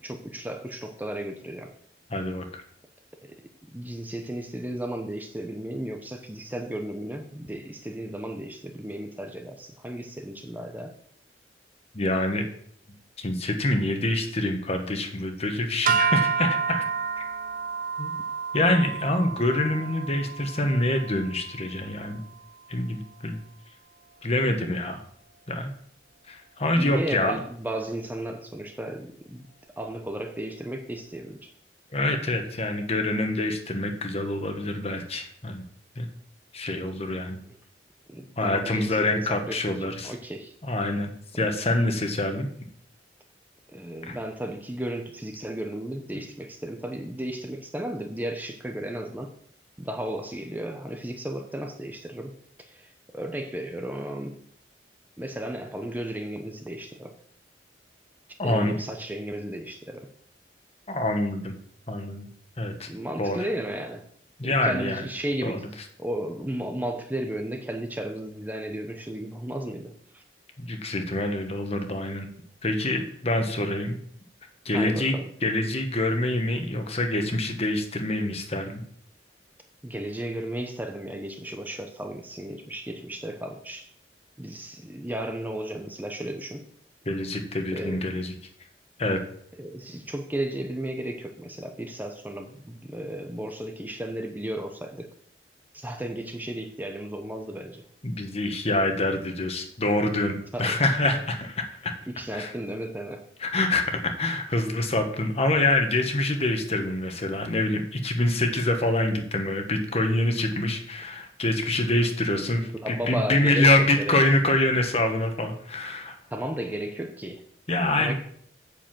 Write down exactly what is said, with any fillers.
çok uçta, uç noktalara götüreceğim. Hadi bak. Cinsiyetini istediğin zaman değiştirebilmeyi mi yoksa fiziksel görünümünü de istediğin zaman değiştirebilmeyi mi tercih edersin? Hangisi senin için daha ideal? Yani cinsiyetimi niye değiştireyim kardeşim? Böyle böyle bir şey. Yani ama görünümünü değiştirsen neye dönüştüreceksin yani? Benim gibi böyle bilemedim ya. Yani, ama Niye yok ya? ya. Bazı insanlar sonuçta anlık olarak değiştirmek de isteyebilir. Evet evet yani görünüm değiştirmek güzel olabilir belki. Hani şey olur yani. Ama Hayatımıza renk değiştirdiğin katmış sürece oluruz. okey. Aynen. Ya sen ne seçerdin? Ee, Ben tabii ki görüntü, fiziksel görünümümü değiştirmek isterim. Tabii değiştirmek istemem de diğer şıkka göre en azından daha olası geliyor. Hani fiziksel olarak da nasıl değiştiririm? Örnek veriyorum. Mesela ne yapalım? Göz rengimizi değiştirelim. İşte ne bileyim An, saç rengimizi değiştirelim. anladım. Anladım. Evet. Mantıklı Doğru. değil mi yani? Yani Kendi yani. şey gibi Doğru. o ma- multiplayer bölümünde kendi çarımızı dizayn ediyormuşuz gibi olmaz mıydı? Yüksek ihtimal öyle olurdu aynen. Peki ben sorayım. Hadi bakalım. Geleceği, geleceği görmeyi mi yoksa geçmişi değiştirmeyi mi isterdin? Geleceğe görmeyi isterdim ya. Geçmişi boş ver, sal gitsin, geçmiş geçmişte kalmış. Biz yarın ne olacak mesela şöyle düşün. Gelecekte bir gün Ee, gelecek. Evet. e, Çok geleceği bilmeye gerek yok mesela. Bir saat sonra e, borsadaki işlemleri biliyor olsaydık zaten geçmişe de ihtiyacımız olmazdı bence. Bizi ihya ederdi diyorsun. Doğru diyorsun. Ta, ikna ettin değil mi seni? Hızlı sattın. Ama yani geçmişi değiştirdin mesela. Ne bileyim iki bin sekize falan gittin böyle. Bitcoin yeni çıkmış. Geçmişi değiştiriyorsun. La Bir, bir, bir baba gerek milyon yok gerek Bitcoin'i yok. koyuyorsun hesabına falan. Tamam da gerek yok ki. Ya Yani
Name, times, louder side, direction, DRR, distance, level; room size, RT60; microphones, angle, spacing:
voice 1, 0.0-1.7 3.2-3.3 3.7-11.0 26.7-29.5 29.8-31.5 38.1-40.5 43.7-49.3 49.8-54.4 55.2-57.2 58.4-60.1 62.9-64.1 64.4-70.2 73.4-73.5 74.7-75.2 79.8-83.9 84.4-86.7 87.7-88.2 89.6-95.1 95.7-97.8 100.5-100.8 102.1-103.3 112.8-114.2 116.3-117.4 118.0-118.1, right 1 dB, 10° right, 5 dB, 0.8 m, -34 dB
voice 2, 2.1-2.6 11.9-12.4 13.2-16.8 17.2-17.3 18.0-18.1 18.5-22.2 22.7-23.4 24.2-25.0 25.5-25.7 26.3-27.4 31.9-35.6 35.9-36.1 36.5-37.4 38.4-40.1 40.6-42.5 44.0-44.2 58.4-58.7 60.9-61.5 61.9-62.3 62.6-62.9 63.2-63.4 64.4-65.0 65.4-65.6 70.6-72.3 72.6-74.0 74.6-78.8 87.0-88.3 89.0-89.2 98.0-101.9 102.3-102.5 103.4-116.1 117.7-118.1, left 1 dB, 35° left, 6 dB, 1.4 m, -26 dB
sound 1, 15.9-22.2, right 6 dB, 50° right, 0.5 m, -29 dB
7.8 x 6.8 x 7.5 m, 0.65 s
head